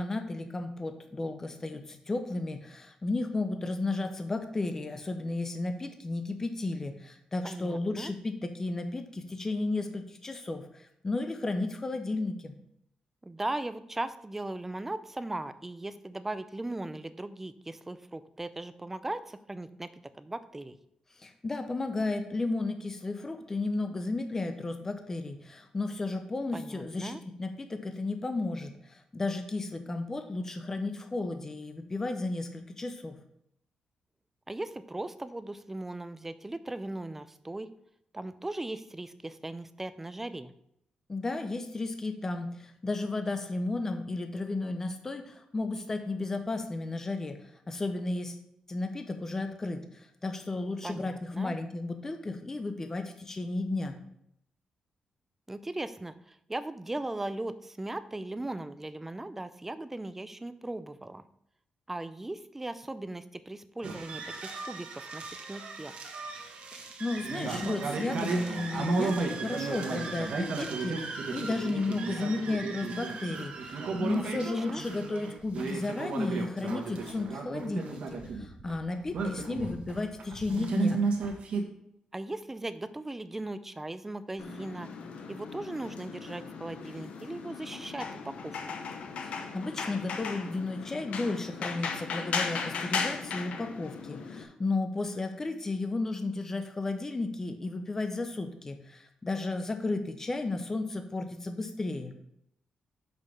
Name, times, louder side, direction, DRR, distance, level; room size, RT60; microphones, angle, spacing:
voice 1, 0.0-12.5 21.2-33.2 41.1-48.4 48.7-54.0 66.7-81.1 89.2-102.1, left 2 dB, 20° left, 6 dB, 0.7 m, -33 dB
voice 2, 7.4-8.1 13.2-19.9 20.2-20.8 26.5-27.2 34.5-37.7 38.1-40.5 50.8-51.5 55.5-61.2 61.9-65.2 65.5-65.9 74.3-74.8 82.1-84.9 85.3-88.6, right 2 dB, 15° right, 12 dB, 0.5 m, -38 dB
sound 1, 63.8-81.6, right 4 dB, 65° right, 1.3 m, -34 dB
sound 2, 84.4-94.4, left 5 dB, 75° left, 0.9 m, -37 dB
5.7 x 5.3 x 6.2 m, 0.74 s
wide cardioid pair, 135°, 2 cm